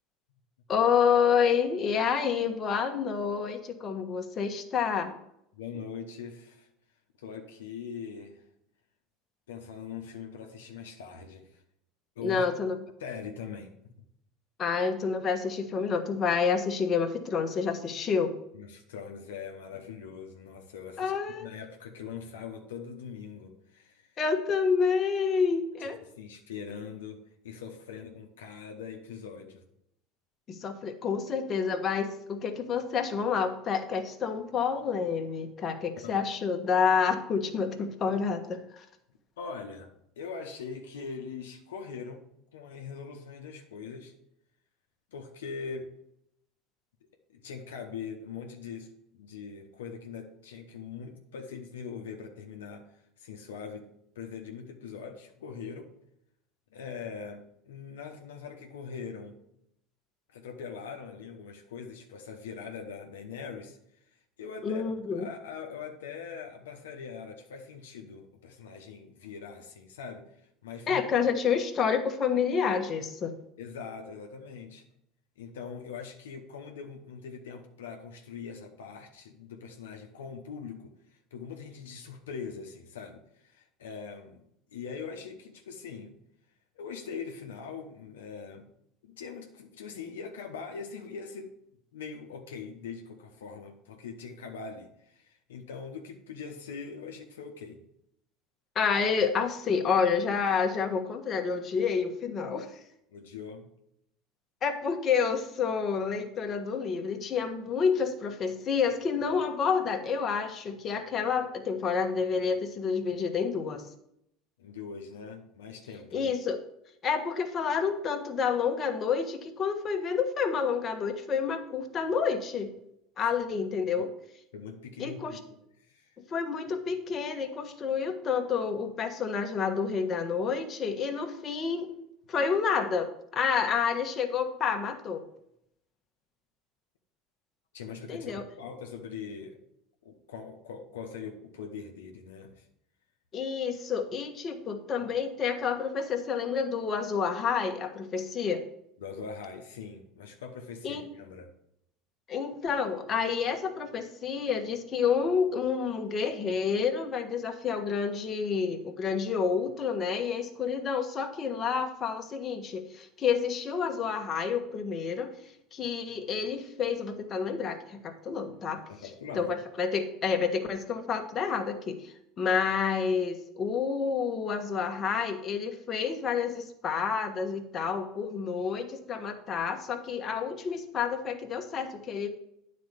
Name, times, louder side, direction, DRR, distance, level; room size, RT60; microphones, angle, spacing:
voice 1, 0.7-5.1 12.2-12.8 14.6-18.3 21.0-21.5 24.2-26.0 30.5-38.8 64.6-65.3 70.9-73.4 98.7-102.8 104.6-113.9 116.1-116.6 117.0-122.7 123.2-124.1 125.0-125.4 126.3-131.9 132.3-135.2 138.1-138.4 143.3-148.6 150.8-151.1 152.3-165.3 165.7-168.8 169.3-182.3, left 6 dB, 40° left, 5 dB, 1.2 m, -29 dB
voice 2, 5.5-6.7 7.2-8.5 9.5-11.6 12.2-12.4 13.0-13.9 18.5-24.2 26.2-29.6 36.0-36.2 39.4-42.2 42.5-44.1 45.1-45.9 47.3-53.9 54.1-55.9 56.7-59.3 60.3-63.8 64.1-64.8 65.2-71.0 73.6-74.8 75.4-80.9 81.3-84.4 84.7-86.1 86.7-88.6 89.0-91.5 91.9-97.8 103.1-103.7 114.6-116.3 124.5-126.2 137.7-138.3 138.6-139.6 140.0-142.7 149.0-151.5 168.9-169.5, left 6 dB, 85° left, 3 dB, 0.9 m, -42 dB
9.3 x 4.3 x 6.7 m, 0.76 s
hypercardioid pair, 80°, 0 cm